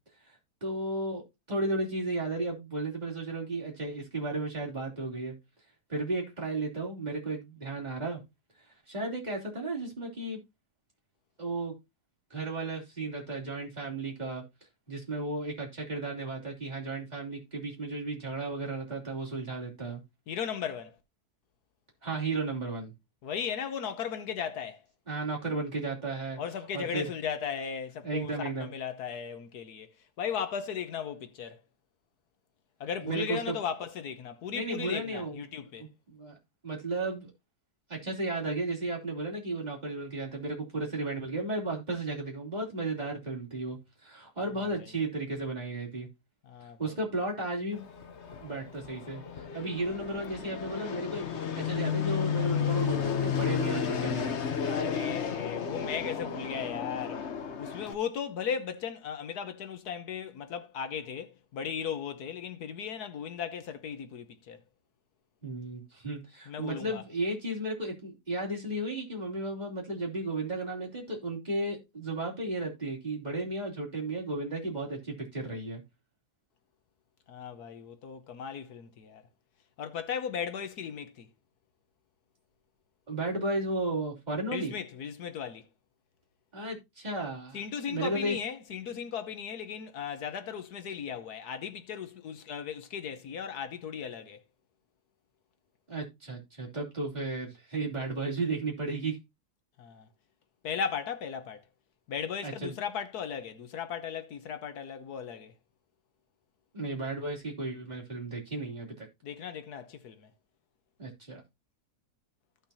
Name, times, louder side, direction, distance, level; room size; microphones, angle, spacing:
voice 1, 0.6-1.2 1.5-5.4 5.9-8.2 8.9-10.4 11.4-11.7 12.3-14.4 14.9-20.0 22.0-22.9 25.1-26.4 26.7-27.1 28.0-28.7 33.0-33.6 34.5-35.4 35.8-36.4 36.6-37.3 37.9-46.1 46.8-47.8 48.4-49.2 49.5-54.4 65.4-75.8 83.1-84.7 86.5-87.6 87.9-88.4 95.9-99.2 102.4-102.7 106.7-109.1 111.0-111.4, right 2 dB, 25° right, 3.2 m, -34 dB
voice 2, 20.3-20.9 23.2-24.8 26.4-28.3 28.6-29.9 30.2-31.6 32.8-35.9 44.6-44.9 46.5-47.0 54.7-57.2 57.6-64.6 66.5-67.0 77.3-79.2 79.8-81.3 84.5-85.7 87.5-94.4 99.8-100.1 100.6-101.7 102.1-105.5 109.2-110.3, left 7 dB, 75° left, 1.5 m, -36 dB
Fixed-wing aircraft airplane, 47.7-57.9, left 8 dB, 50° left, 1.1 m, -32 dB
15.0 x 5.9 x 2.8 m
omnidirectional pair, 1.7 m